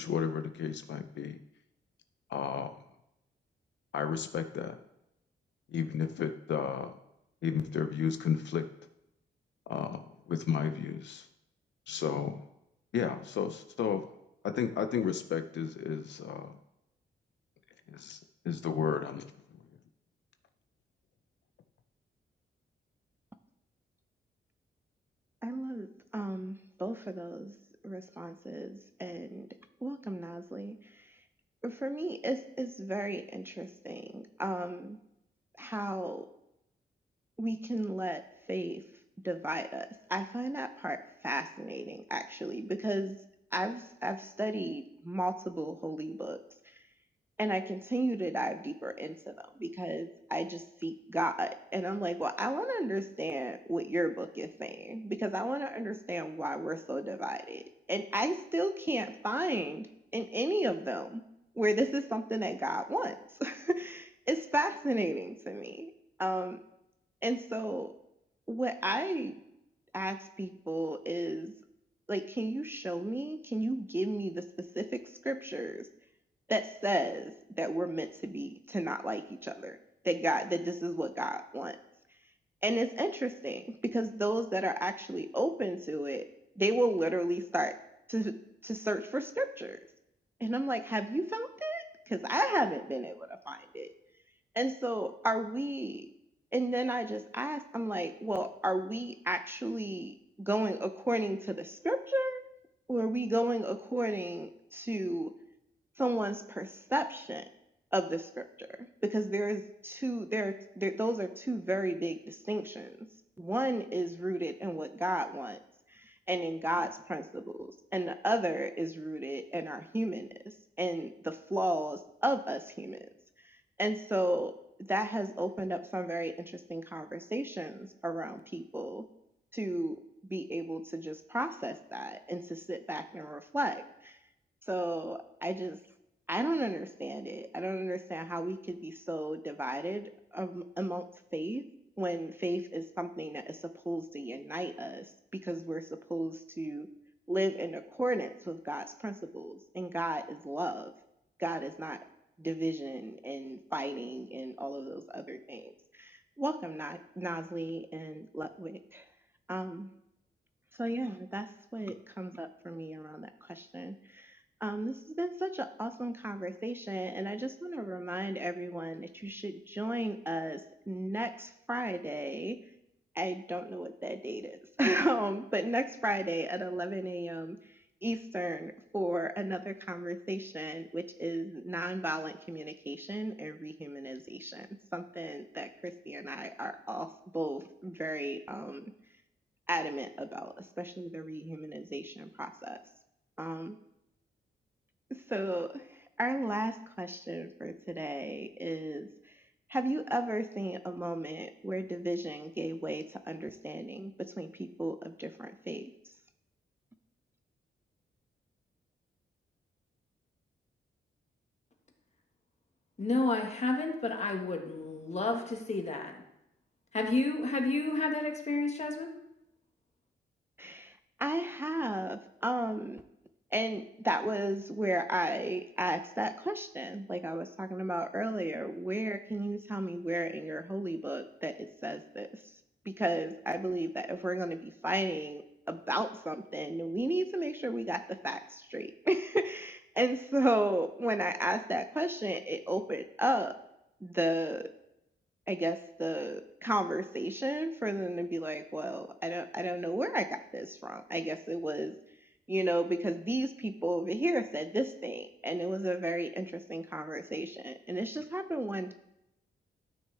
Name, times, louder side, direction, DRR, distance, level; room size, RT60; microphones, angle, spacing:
voice 1, 0.0-1.4 2.3-2.7 3.9-4.7 5.7-6.9 7.4-8.6 9.7-10.0 10.3-11.3 11.9-12.4 12.9-14.1 14.4-16.6 17.9-18.2 18.4-19.3, left 7 dB, 75° left, 10 dB, 0.5 m, -33 dB
voice 2, 25.4-25.9 26.1-27.5 27.8-29.5 29.8-31.2 31.6-35.0 35.6-36.3 37.4-38.2 38.5-38.8 39.2-43.2 43.5-46.8 47.4-57.6 57.9-59.9 60.1-61.2 61.6-65.9 66.2-66.6 67.2-67.9 68.5-69.4 69.9-71.5 72.1-75.9 76.5-79.8 80.0-81.8 82.6-86.2 86.6-87.7 88.1-88.3 88.6-89.8 90.4-93.9 94.5-96.1 96.5-102.4 102.9-105.3 106.0-107.4 107.9-113.1 113.4-115.6 115.9-123.1 123.4-124.5 124.9-129.0 129.5-130.0 130.3-134.2 134.6-135.8 136.3-141.0 141.3-141.6 142.0-145.1 145.4-146.9 147.3-150.9 151.4-152.0 152.4-159.0 159.5-159.9 160.7-172.6 173.1-184.7 184.9-187.1 187.3-188.9 189.7-192.8 193.4-193.8 195.1-199.4 199.7-205.9 220.6-223.0 223.5-232.6 232.9-243.5 244.0-244.7 245.5-250.3 250.5-251.9 252.5-258.9, right 1 dB, 10° right, 9 dB, 0.6 m, -34 dB
voice 3, 213.0-216.2 216.9-219.1, left 2 dB, 35° left, 4 dB, 1.6 m, -31 dB
12.5 x 6.2 x 3.5 m, 0.83 s
cardioid pair, 70°, 19 cm